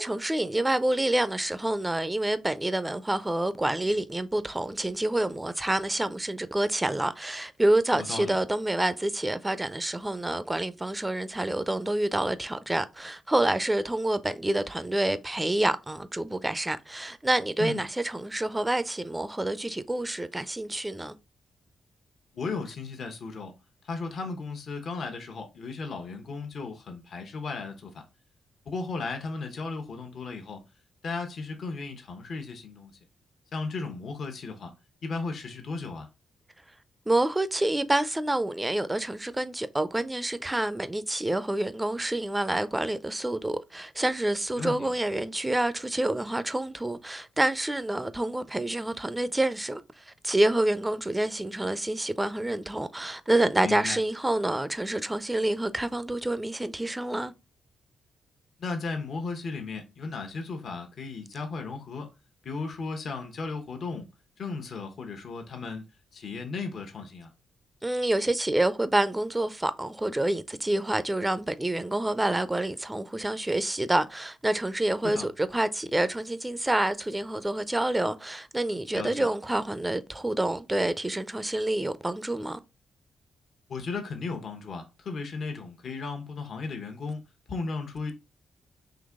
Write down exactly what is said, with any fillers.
城市引进外部力量的时候呢，因为本地的文化和管理理念不同，前期会有摩擦，那项目甚至搁浅了。比如早期有道理。的东北外资企业发展的时候呢，管理方式和人才流动都遇到了挑战，后来是通过本地的团队培养逐步改善。那你对哪嗯，些城市和外企磨合的具体故事感兴趣呢？我有亲戚在苏州，他说他们公司刚来的时候，有一些老员工就很排斥外来的做法，不过后来他们的交流活动多了以后，大家其实更愿意尝试一些新东西。像这种磨合期的话，一般会持续多久啊？磨合期一般三到五年，有的城市更久，关键是看本地企业和员工适应外来管理的速度。像是苏没问题。州工业园区啊，初期有文化冲突，但是呢，通过培训和团队建设，企业和员工逐渐形成了新习惯和认同。那等大家适明白。应后呢，城市创新力和开放度就会明显提升了。那在磨合期里面有哪些做法可以加快融合？比如说像交流活动、政策，或者说他们企业内部的创新啊？嗯，有些企业会办工作坊或者影子计划，就让本地员工和外来管理层互相学习的。那城市也会组是的，织跨企业创新竞赛，促进合作和交流。那你觉得这了解了。种跨环的互动对提升创新力有帮助吗？我觉得肯定有帮助啊，特别是那种可以让不同行业的员工碰撞出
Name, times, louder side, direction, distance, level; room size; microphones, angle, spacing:
voice 1, 0.0-21.1 37.1-57.3 67.8-82.6, right 1 dB, 15° right, 0.5 m, -28 dB
voice 2, 7.9-8.4 17.6-17.8 22.3-23.5 23.8-28.0 28.7-30.6 31.0-32.9 33.5-34.7 35.0-36.1 44.6-44.9 53.6-54.0 58.6-62.1 62.4-64.1 64.4-65.9 66.1-67.3 75.0-75.3 78.9-79.3 83.7-87.2 87.5-88.1, left 4 dB, 65° left, 1.0 m, -35 dB
3.9 x 2.9 x 3.5 m
cardioid pair, 65°, 0 cm